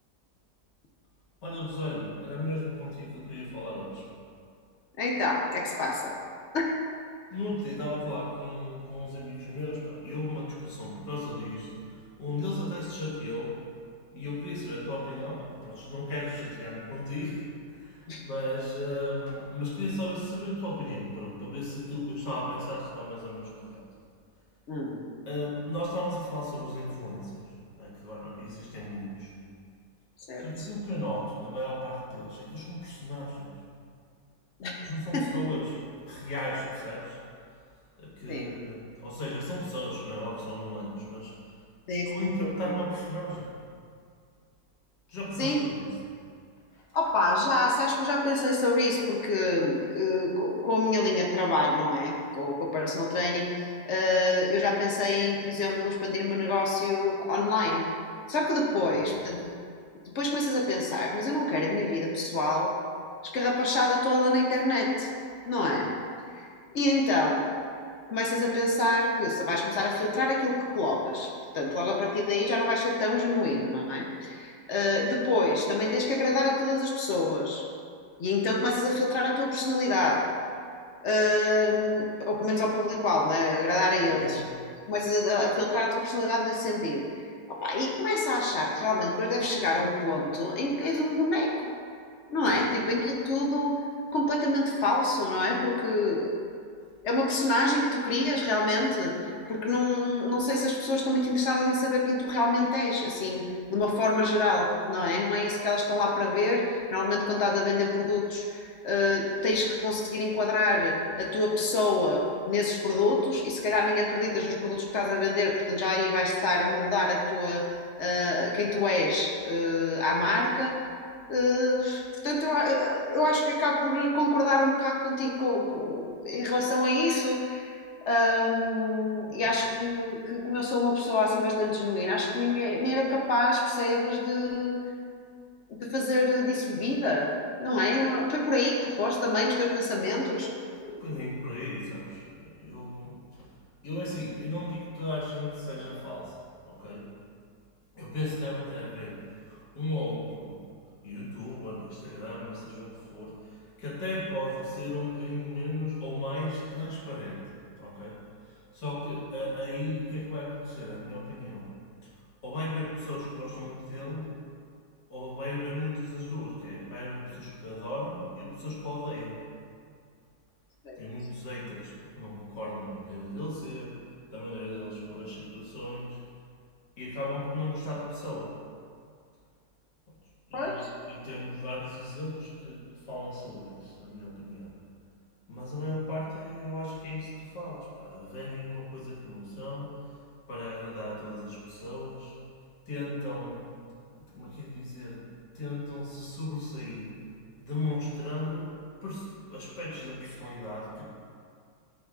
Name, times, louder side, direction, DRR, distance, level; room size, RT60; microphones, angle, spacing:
voice 1, 1.4-4.0 7.3-13.6 14.1-23.8 25.3-29.3 30.4-33.5 34.8-35.8 36.1-37.2 38.0-41.6 41.9-43.5 45.1-45.9 46.7-46.8 58.8-59.0 84.1-84.4 92.4-92.6 129.3-129.5 140.8-143.5 143.8-146.4 146.7-147.0 147.9-150.7 151.0-157.4 157.8-158.2 158.4-161.7 162.0-162.1 162.4-164.3 165.1-169.4 171.0-173.9 174.3-176.2 177.0-178.5 180.5-184.7 185.5-190.2 190.5-192.4 192.9-193.6 194.3-195.2 195.5-197.2 197.6-198.7 199.0-201.0, left 1 dB, 75° left, -6 dB, 2.0 m, -36 dB
voice 2, 5.0-6.1 6.5-6.7 18.1-18.2 24.7-25.0 30.3-30.7 34.6-34.7 35.1-35.4 38.3-38.5 41.9-42.7 45.4-45.6 46.9-57.8 58.3-59.5 60.1-62.7 63.2-65.1 65.5-65.9 66.3-66.5 66.7-67.4 68.1-77.6 78.2-80.2 81.0-84.4 84.9-87.0 87.5-91.7 92.3-93.7 94.1-96.3 97.0-117.7 118.0-120.8 121.3-127.7 128.1-134.8 135.7-137.3 137.6-140.5 170.8-171.0 180.5-180.9, left 2 dB, 60° left, -1 dB, 0.7 m, -27 dB
10.5 x 3.9 x 2.3 m, 2.2 s
omnidirectional pair, 1.9 m